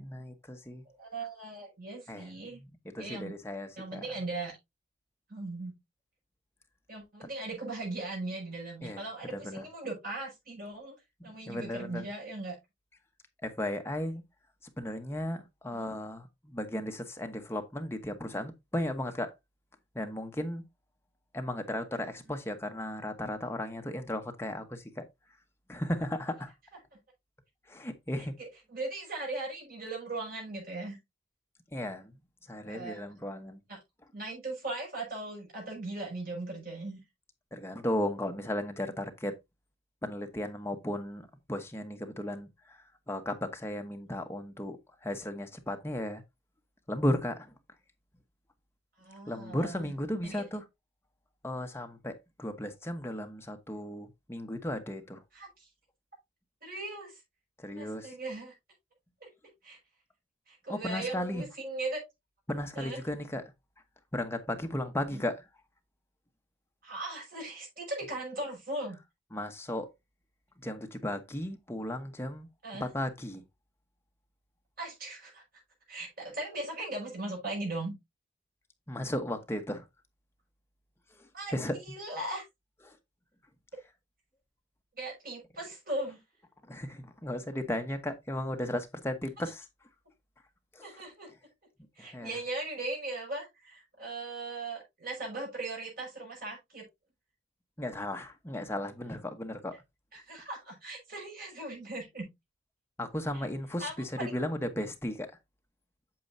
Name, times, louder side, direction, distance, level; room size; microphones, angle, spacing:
voice 1, 0.0-0.8 2.1-2.3 2.6-4.0 7.2-7.3 8.8-9.0 9.3-9.7 11.5-12.0 13.4-14.2 14.8-19.3 19.9-20.6 21.3-25.0 25.7-26.5 27.7-28.3 31.7-32.1 32.5-33.6 37.5-39.4 40.0-42.8 43.1-44.8 45.0-46.2 46.9-47.5 49.3-50.6 51.4-55.2 57.6-58.1 60.7-61.5 62.5-63.4 64.1-65.5 69.3-69.9 70.6-72.5 72.8-73.4 78.9-79.8 81.5-81.8 82.8-83.0 86.7-89.7 90.7-90.9 92.0-92.4 97.8-99.8 103.0-105.3, left 1 dB, 15° left, 1.0 m, -35 dB
voice 2, 0.9-2.6 3.0-3.3 3.8-4.5 5.3-5.7 6.9-10.9 11.2-12.5 15.6-15.8 28.4-31.0 32.7-33.0 33.7-33.8 34.1-37.0 49.0-49.9 50.2-50.5 55.3-55.7 56.6-57.2 57.8-58.5 59.2-59.3 59.6-59.8 60.5-62.0 62.8-63.0 65.1-65.2 66.8-69.0 72.6-72.9 74.8-75.4 75.9-77.9 81.3-82.4 85.0-86.2 90.8-91.3 92.0-96.9 100.1-102.3 103.3-103.4 103.8-104.3, right 2 dB, 50° right, 5.8 m, -38 dB
8.8 x 7.0 x 2.6 m
head